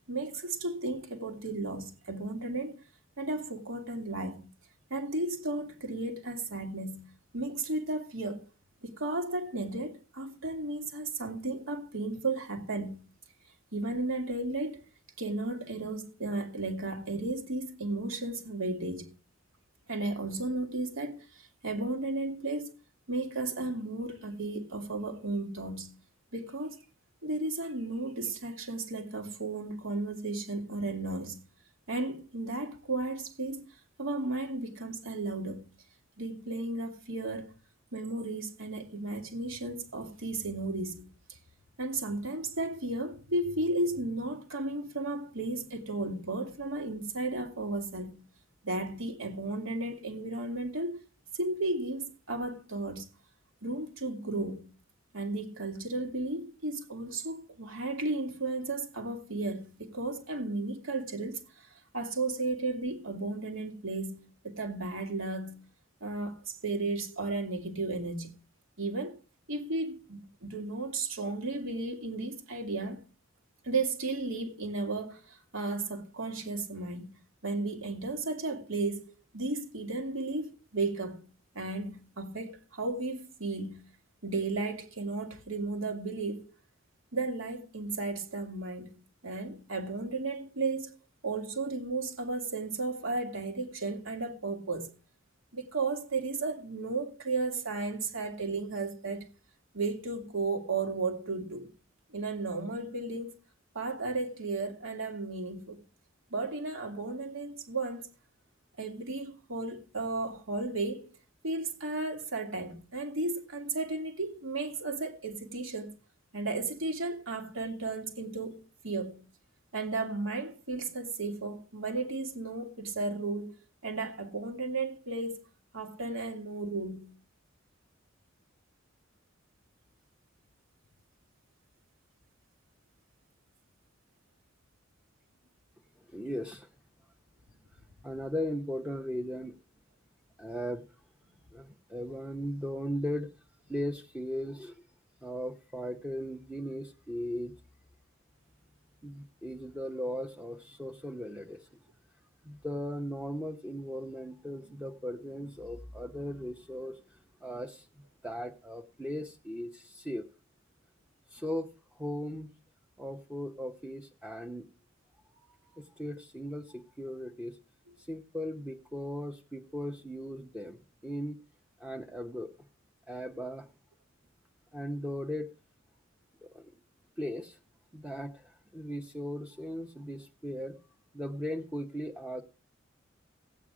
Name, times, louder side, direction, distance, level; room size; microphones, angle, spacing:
voice 1, 0.1-2.8 3.2-4.5 4.9-8.4 8.8-13.1 13.7-14.8 15.2-19.1 19.9-22.7 23.1-26.0 26.3-26.8 27.2-31.4 31.9-33.6 34.0-35.6 36.2-37.5 37.9-41.4 41.8-48.2 48.6-51.0 51.3-53.1 53.6-54.7 55.1-65.7 66.0-68.3 68.8-69.1 69.5-73.0 73.6-79.0 79.3-81.3 81.5-83.9 84.2-86.5 87.1-90.9 91.2-94.9 95.5-99.2 99.7-101.7 102.1-103.4 103.7-105.8 106.3-108.1 108.8-111.1 111.4-115.9 116.3-119.3 119.7-123.6 123.8-125.4 125.7-127.2, right 2 dB, 80° right, 2.7 m, -34 dB
voice 2, 136.1-136.7 138.0-139.6 140.4-140.9 141.5-143.3 143.7-144.8 145.2-147.5 149.0-151.7 152.4-157.9 158.2-160.3 161.3-162.5 163.0-164.7 165.7-167.6 168.0-171.4 171.8-172.5 173.1-173.7 174.7-175.5 176.4-176.7 177.2-177.6 177.9-180.8 181.1-182.4, equal, 5° right, 0.8 m, -37 dB
16.0 x 9.1 x 4.9 m
head